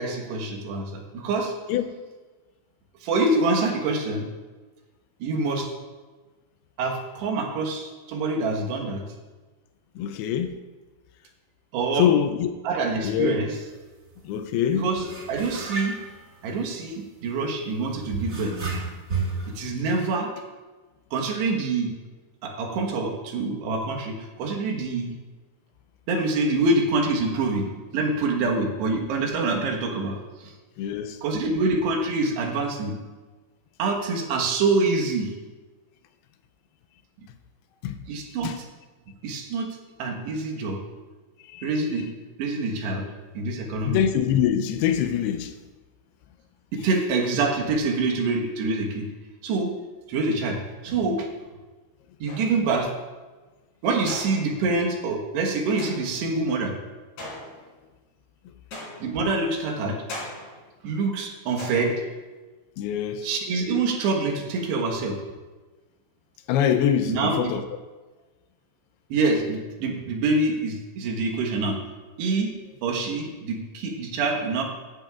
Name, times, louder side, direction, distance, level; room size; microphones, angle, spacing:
voice 1, 0.0-1.5 3.0-4.3 5.2-5.7 6.8-9.0 11.7-12.1 12.7-13.6 14.7-16.0 16.4-18.6 19.6-20.3 21.1-21.9 22.4-25.1 26.1-30.5 31.2-33.0 33.8-35.3 38.1-38.7 39.2-40.8 41.6-42.1 42.4-43.1 43.4-44.0 46.7-49.1 49.4-49.7 50.1-51.3 52.2-52.9 53.8-56.8 59.0-60.0 60.4-60.5 60.8-62.0 63.2-65.2 67.1-67.5 69.1-71.8 72.2-72.5 72.8-74.6, right 3 dB, 90° right, 3.5 m, -26 dB
voice 2, 10.0-10.6 12.0-12.5 13.0-13.3 14.2-14.9 28.4-28.5 30.8-31.2 37.8-38.0 38.4-38.6 41.5-41.7 43.9-45.5 62.8-63.3 66.5-67.6, left 9 dB, 80° left, 2.5 m, -24 dB
Stringed Instrument Foley, 13.5-13.6 14.0-14.2 14.9-17.0 18.0-19.5, right 4 dB, 60° right, 0.8 m, -32 dB
sound 1, 52.3-52.8 54.1-54.8 55.8-56.3 57.2-57.9 58.7-59.3 60.1-60.7 61.6-62.2, left 1 dB, 50° left, 4.6 m, -39 dB
16.5 x 11.5 x 2.4 m
omnidirectional pair, 4.7 m